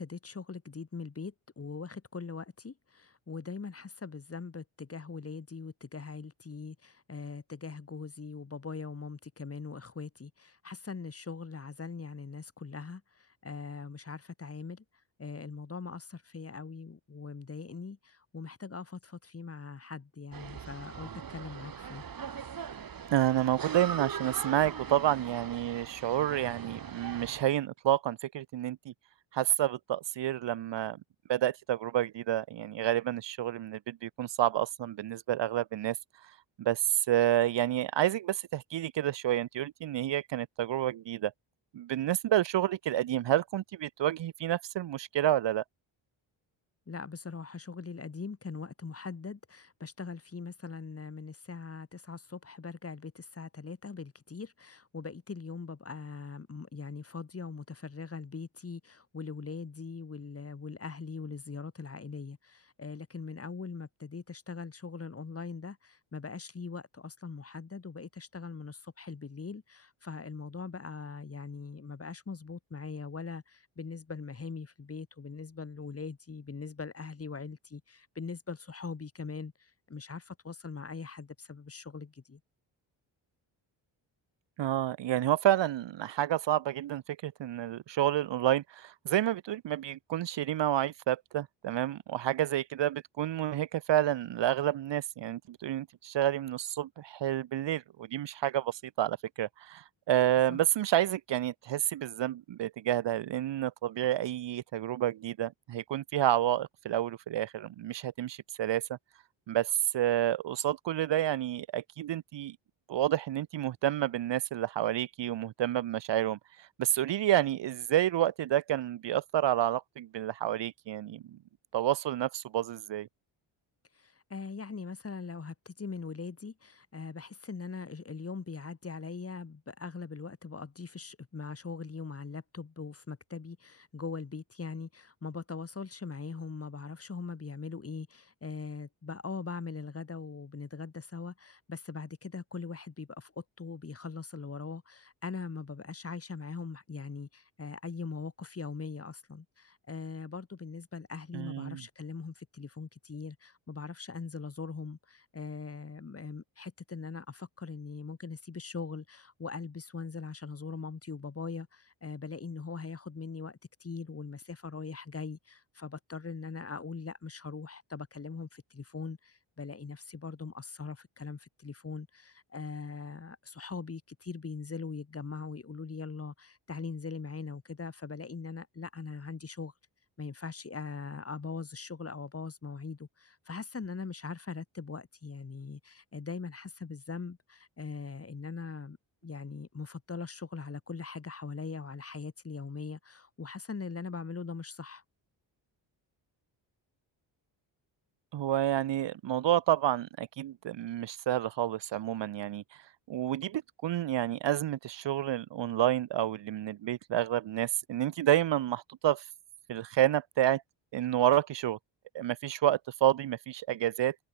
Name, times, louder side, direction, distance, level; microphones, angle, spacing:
voice 1, 0.0-14.8 15.2-22.0 46.9-82.4 100.5-100.6 124.0-179.7 180.2-189.0 189.2-195.0, left 5 dB, 30° left, 1.8 m, -41 dB
sound 1, 20.3-27.4, right 7 dB, 45° right, 2.1 m, -41 dB
voice 2, 23.1-28.9 29.3-31.0 31.3-36.0 36.6-41.3 41.7-45.6 84.6-109.0 109.5-112.6 112.9-116.4 116.8-121.4 121.7-123.1 151.3-151.8 198.3-202.6 203.1-209.2 209.7-210.6 210.9-211.8 212.1-214.1, right 12 dB, 65° right, 0.9 m, -29 dB
cardioid pair, 75°, 47 cm